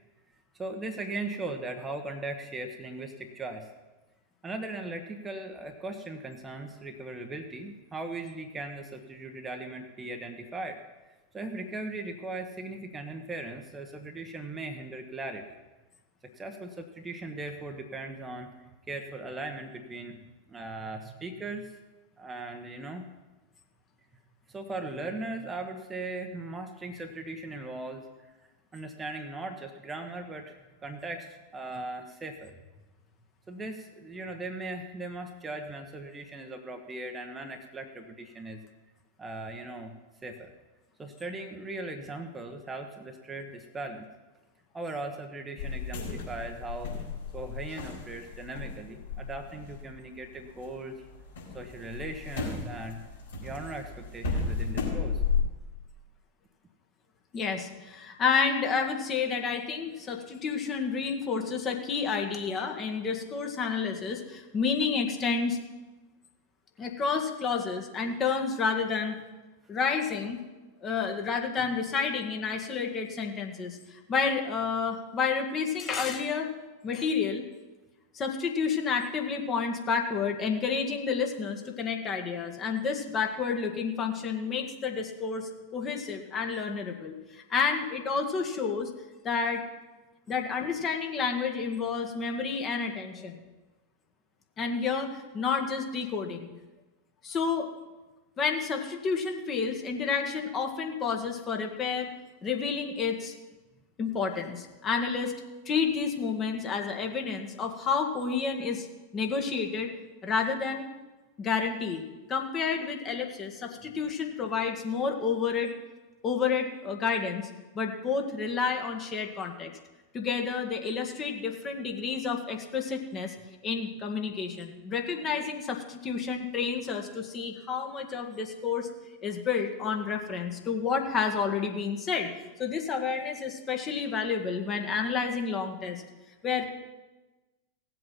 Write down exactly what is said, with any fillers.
So, this again shows that how context shapes linguistic choice. Another analytical uh, question concerns recoverability. How easily can the substituted element be identified? So, if recovery requires significant inference, uh, substitution may hinder clarity. Successful substitution therefore depends on careful alignment between uh, speakers and you know so for learners, I would say mastering substitution involves understanding not just grammar but context uh, safer. So this, you know, they may they must judge when substitution is appropriate and when expect repetition is, uh, you know, safer. So studying real examples helps illustrate this balance. Overall, substitution exemplifies how Cohen operates dynamically, adapting to communicative goals, social relations, and genre expectations within discourse. Yes, and I would say that I think substitution reinforces a key idea in discourse analysis. Meaning extends across clauses and terms rather than rising uh, rather than residing in isolated sentences by uh, by replacing earlier material. Substitution actively points backward, encouraging the listeners to connect ideas, and this backward looking function makes the discourse cohesive and learnerable. And it also shows that that understanding language involves memory and attention, and here not just decoding. So, when substitution fails, interaction often pauses for repair, revealing its importance. Analysts treat these moments as a evidence of how cohesion is negotiated rather than guaranteed. Compared with ellipsis, substitution provides more overhead, overhead uh, guidance, but both rely on shared context. Together, they illustrate different degrees of explicitness in communication. Recognizing substitution trains us to see how much of discourse is built on reference to what has already been said. So, this awareness is especially valuable when analyzing long text, where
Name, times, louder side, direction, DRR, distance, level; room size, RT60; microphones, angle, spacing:
voice 1, 0.6-3.7 4.4-10.8 11.3-15.6 16.2-20.2 20.5-21.8 22.2-23.0 24.5-28.4 28.7-32.6 33.5-38.6 39.2-40.5 41.0-44.1 44.7-46.9 47.3-51.0 51.5-53.1 53.4-55.2, right 2 dB, 15° right, 5 dB, 1.1 m, -39 dB
sound 1, 45.6-50.7 51.0-55.4, left 5 dB, 65° left, 4.8 m, -34 dB
voice 2, 57.3-65.6 66.8-69.2 69.7-70.4 70.8-76.5 76.8-77.4 78.1-88.9 89.2-89.6 90.3-93.4 94.6-96.5 97.2-97.7 98.4-102.1 102.4-103.3 104.0-105.3 105.6-108.9 109.1-109.9 110.2-110.9 111.4-115.7 116.2-117.5 117.7-119.7 120.1-123.3 123.6-128.9 129.2-132.3 132.6-136.0 136.4-136.7, left 5 dB, 25° left, 3 dB, 1.7 m, -30 dB
17.5 x 7.8 x 5.8 m, 1.1 s
figure-of-eight pair, 90°, 0 cm